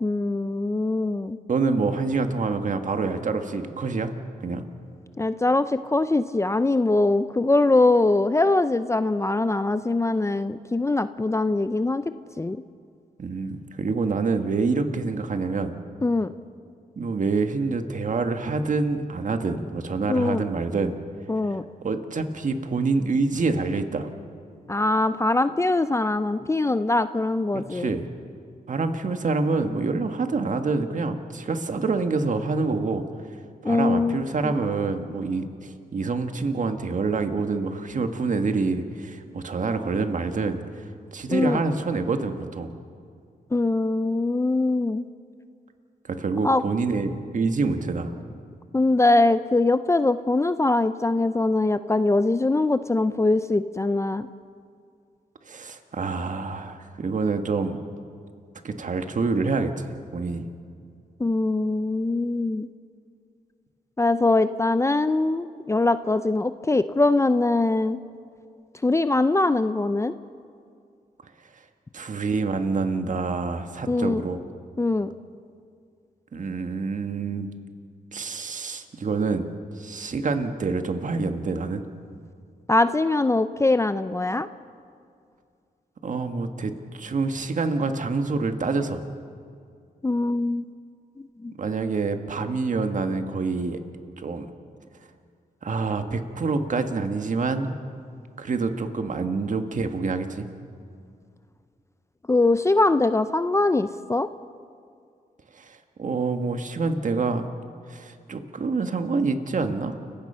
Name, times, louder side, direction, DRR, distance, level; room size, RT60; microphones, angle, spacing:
voice 1, 0.0-1.4 5.2-12.6 16.0-16.3 20.1-20.4 21.3-21.6 24.7-27.9 33.6-34.5 41.3-41.6 43.5-45.1 46.4-46.6 48.7-54.3 61.2-62.7 64.0-68.0 68.8-70.1 73.9-74.2 74.8-75.1 82.7-84.5 90.0-90.6 91.2-91.5 102.3-104.3, left 2 dB, 20° left, 12 dB, 0.6 m, -22 dB
voice 2, 1.5-4.1 4.4-4.6 13.2-15.7 17.0-21.0 21.8-24.1 27.5-28.1 28.7-33.0 33.6-40.9 41.1-42.7 46.0-48.1 55.5-57.8 58.6-60.5 71.9-74.4 76.3-77.5 78.1-79.5 79.8-81.8 86.0-89.0 91.6-93.8 94.2-94.5 95.6-97.7 98.4-100.5 105.5-107.5 107.9-110.0, right 4 dB, 55° right, 7 dB, 1.7 m, -26 dB
29.5 x 16.5 x 5.7 m, 2.3 s
cardioid pair, 80°, 16 cm